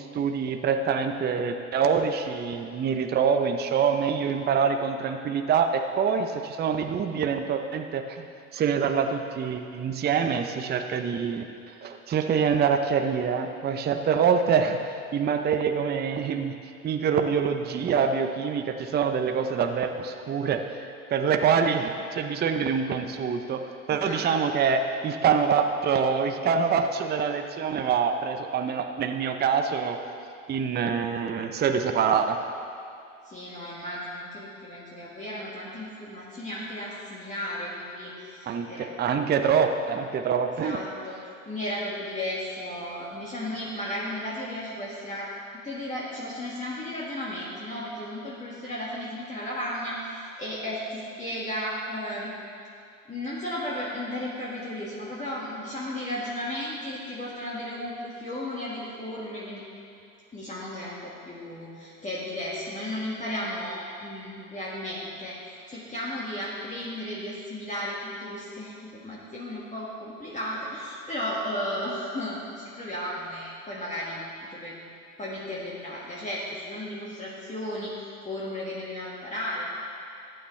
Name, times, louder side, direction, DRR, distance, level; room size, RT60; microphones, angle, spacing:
voice 1, 0.0-8.3 8.5-16.6 16.8-23.6 23.9-30.0 30.5-32.4 38.5-40.8, right 6 dB, 25° right, 6 dB, 0.6 m, -25 dB
voice 2, 23.9-24.2 33.2-38.9 40.6-41.2 41.5-45.3 45.6-50.1 50.4-52.3 53.1-59.6 60.3-65.4 65.7-74.8 75.2-78.0 78.3-79.6, left 1 dB, 20° left, -6 dB, 1.8 m, -34 dB
14.5 x 8.9 x 3.3 m, 2.4 s
hypercardioid pair, 85°, 38 cm